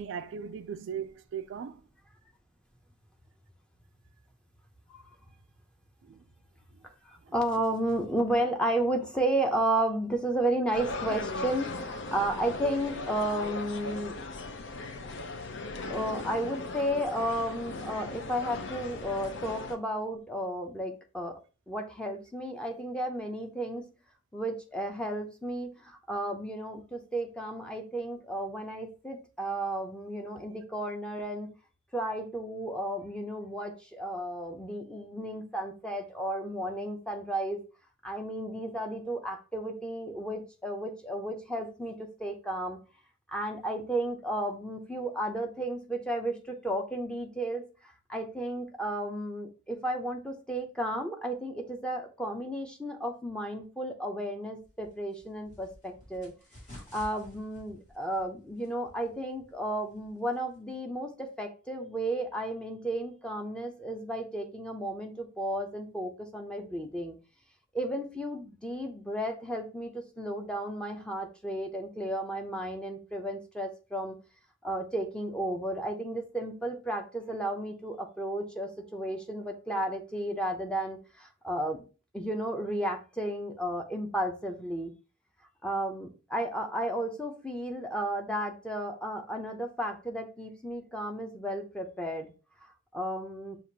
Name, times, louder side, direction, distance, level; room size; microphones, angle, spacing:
voice 1, 0.0-1.8 6.0-6.2 7.2-7.3, right 7 dB, 65° right, 0.3 m, -38 dB
voice 2, 6.8-14.2 15.9-21.4 21.7-23.9 24.3-31.5 31.9-37.6 38.0-42.8 43.3-56.3 56.7-67.2 67.7-74.2 74.6-81.8 82.1-84.9 85.6-92.3 92.6-93.6, right 1 dB, 5° left, 0.6 m, -33 dB
sound 1, 10.7-19.8, left 2 dB, 65° left, 0.5 m, -38 dB
sound 2, 54.6-60.7, left 1 dB, 40° left, 2.1 m, -53 dB
6.3 x 2.5 x 2.7 m
head